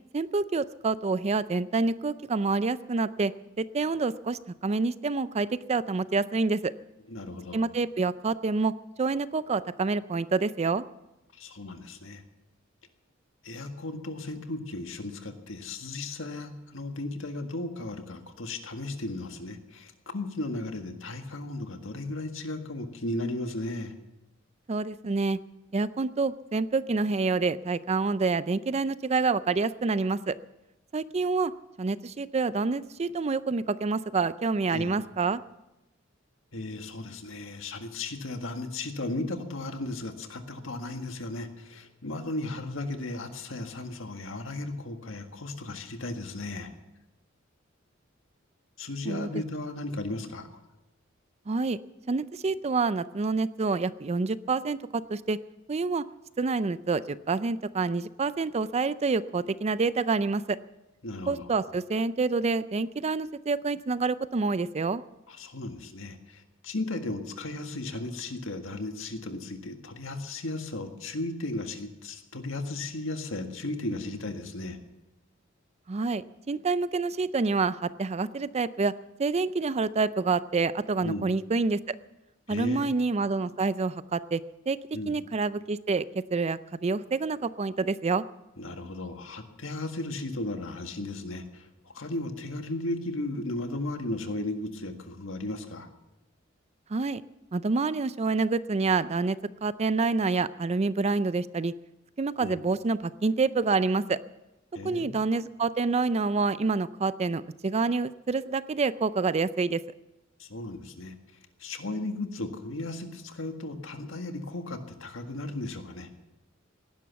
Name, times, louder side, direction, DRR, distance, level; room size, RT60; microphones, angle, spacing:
voice 1, 0.1-3.3 3.6-6.7 7.5-10.8 24.7-25.4 25.7-30.4 30.9-31.5 31.8-35.4 49.0-49.3 51.5-51.8 52.1-55.4 55.7-56.0 56.4-60.6 61.3-65.0 75.9-78.9 79.2-82.0 82.5-84.8 85.1-88.2 96.9-97.2 97.5-101.7 102.2-104.2 104.8-109.8, right 4 dB, 30° right, 16 dB, 0.4 m, -27 dB
voice 2, 7.1-7.6 11.3-12.2 13.4-23.9 34.7-35.0 36.5-46.7 48.8-50.6 61.0-61.5 65.3-74.8 81.0-81.3 82.5-82.9 84.9-85.1 88.6-95.9 102.4-102.6 104.7-105.2 110.4-111.1 111.6-116.1, left 2 dB, 75° left, 6 dB, 1.8 m, -35 dB
18.0 x 11.0 x 7.1 m, 0.96 s
head